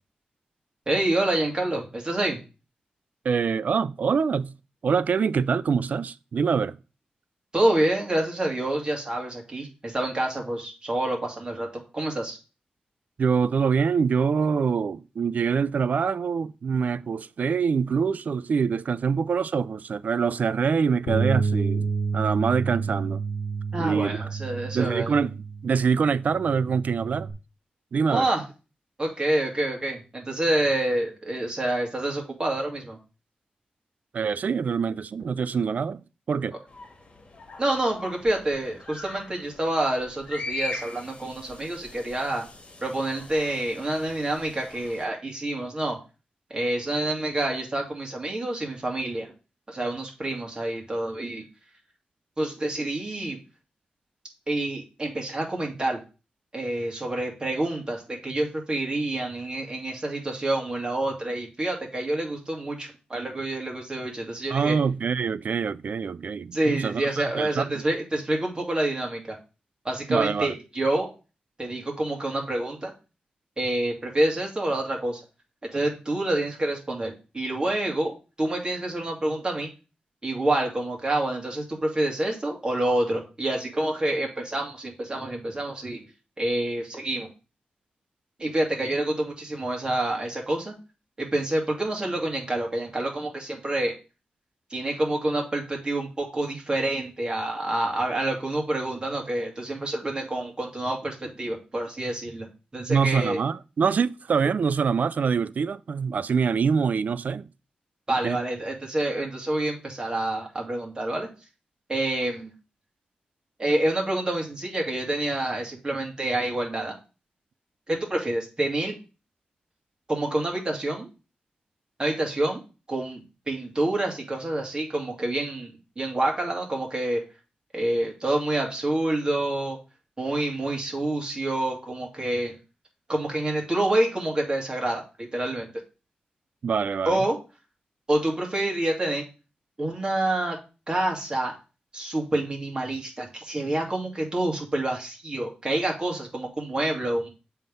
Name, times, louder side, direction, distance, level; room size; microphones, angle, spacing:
voice 1, 0.9-2.4 7.5-12.4 23.7-25.2 28.1-28.4 29.0-33.0 37.6-42.5 42.8-46.0 46.5-49.3 49.7-51.4 52.4-53.4 54.5-56.0 56.5-64.8 66.5-69.4 69.8-71.1 71.6-72.9 73.6-75.2 75.7-79.7 80.2-86.0 86.4-87.3 88.4-90.7 91.2-93.9 94.7-102.5 102.7-103.4 108.1-111.3 111.9-112.5 113.6-117.0 117.9-118.9 120.1-121.1 122.0-122.6 122.9-127.2 127.7-129.8 130.2-132.5 133.1-135.7 137.1-137.4 138.1-139.2 139.8-140.6 140.9-141.5 141.9-147.3, right 1 dB, 30° right, 2.5 m, -27 dB
voice 2, 3.2-4.5 4.8-6.8 13.2-23.2 23.8-24.2 24.7-25.3 25.6-27.3 27.9-28.3 34.1-36.6 64.5-67.7 70.1-70.5 102.9-107.5 108.2-108.4 136.6-137.2, right 6 dB, 65° right, 0.3 m, -25 dB
Bass guitar, 21.1-27.3, right 4 dB, 80° left, 1.2 m, -29 dB
sound 1, 36.7-45.0, left 3 dB, 40° left, 1.7 m, -41 dB
7.5 x 3.6 x 5.4 m
cardioid pair, 75°, 3 cm